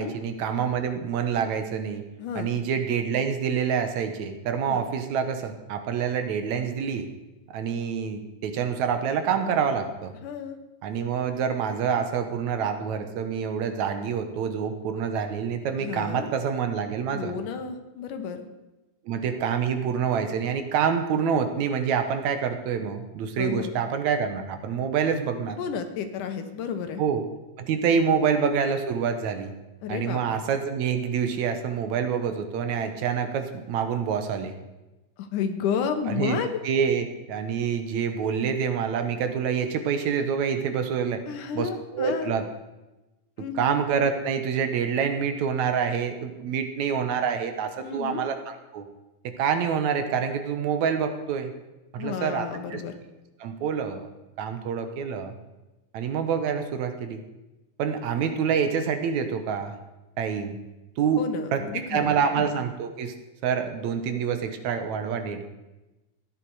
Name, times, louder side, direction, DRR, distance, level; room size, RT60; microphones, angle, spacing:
voice 1, 0.0-2.0 2.4-7.1 7.5-10.1 10.8-17.3 19.1-25.6 27.0-27.2 27.6-29.5 29.9-34.5 36.1-36.4 36.6-41.2 41.5-42.5 43.6-48.8 49.2-51.5 51.9-52.8 53.4-54.1 54.4-55.3 55.9-57.2 57.8-59.8 60.2-60.6 61.0-61.2 61.5-63.1 63.4-65.4, right 7 dB, 70° right, 8 dB, 2.3 m, -27 dB
voice 2, 2.2-2.5 4.7-4.8 10.2-10.6 15.8-16.3 17.1-18.4 23.4-23.7 25.6-27.0 29.8-30.4 35.2-36.6 41.3-42.3 43.4-43.7 47.8-48.2 52.0-52.9 61.1-62.5, left 6 dB, 85° left, 7 dB, 2.7 m, -32 dB
16.0 x 10.0 x 4.8 m, 1.0 s
omnidirectional pair, 3.5 m